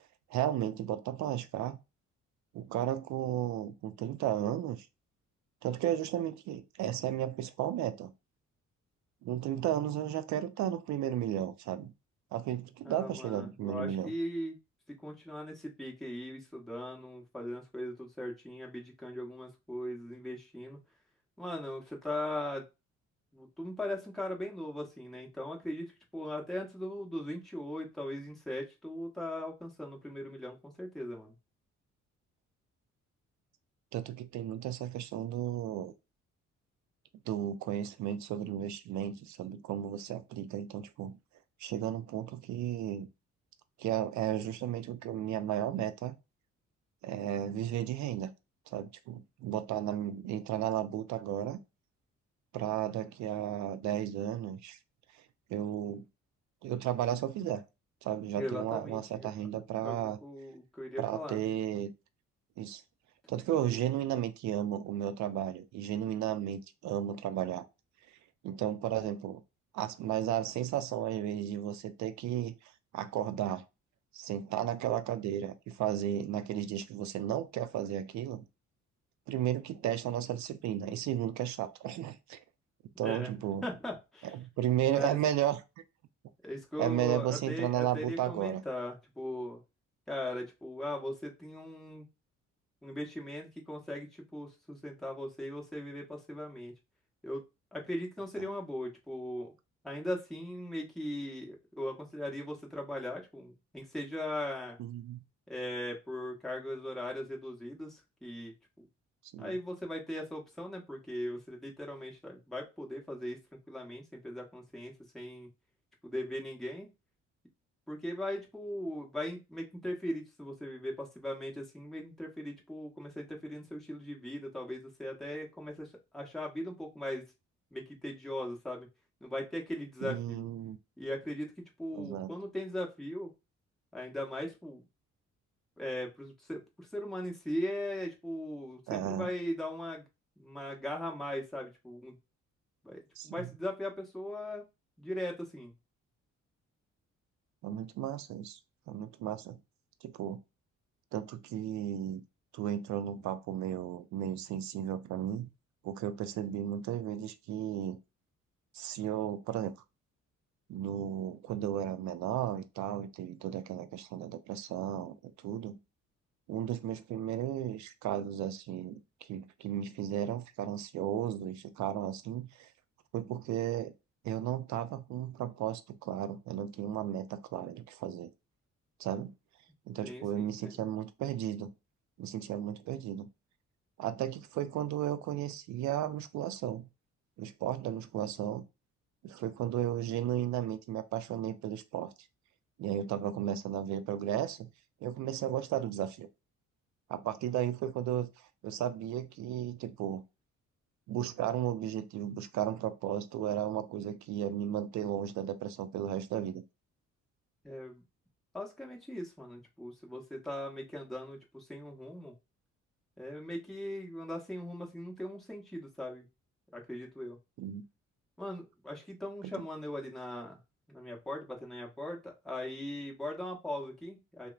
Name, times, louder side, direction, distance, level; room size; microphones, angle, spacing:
voice 1, 0.3-1.8 2.5-4.9 5.6-8.1 9.2-11.9 12.3-14.1 33.9-35.9 37.3-41.2 41.6-43.1 43.8-46.2 47.0-48.3 48.7-51.6 52.5-54.8 55.5-56.1 56.6-57.6 58.0-60.2 61.0-61.9 62.6-62.8 63.3-67.6 68.4-69.4 69.7-72.5 72.9-73.6 74.1-78.4 79.3-82.4 83.0-83.6 84.4-85.6 86.8-88.6 98.4-98.5 104.8-105.2 109.3-109.5 130.0-130.8 131.9-132.3 138.9-139.3 143.2-143.5 147.6-148.6 148.9-149.6 150.0-150.4 151.1-152.2 152.5-155.5 155.8-158.0 158.7-159.7 160.7-165.8 166.5-172.7 173.1-173.9 174.2-178.3 179.0-179.3 179.9-181.7 182.2-183.3 184.0-186.9 187.4-188.6 189.2-192.1 192.8-194.7 195.0-196.3 197.1-198.3 198.6-200.2 201.1-206.6 217.6-217.9 219.4-219.5, right 11 dB, 70° right, 0.5 m, -34 dB
voice 2, 12.8-14.6 14.9-20.8 21.4-22.6 23.3-31.3 58.4-59.3 59.8-61.4 63.7-63.8 83.0-83.3 83.6-84.3 84.9-85.2 86.4-89.6 90.1-92.1 92.8-96.7 97.2-99.5 99.8-104.8 105.5-108.5 109.4-113.4 113.7-115.5 116.0-116.9 117.9-127.2 127.7-128.9 129.2-130.5 131.0-133.3 133.9-134.8 135.8-140.0 140.4-142.1 142.8-144.7 145.0-145.7 180.0-180.9 207.6-208.0 208.5-212.3 213.2-216.2 216.7-217.4 218.4-220.6 220.9-224.5, left 1 dB, ahead, 0.8 m, -39 dB
3.0 x 2.0 x 2.3 m
cardioid pair, 90°, 30 cm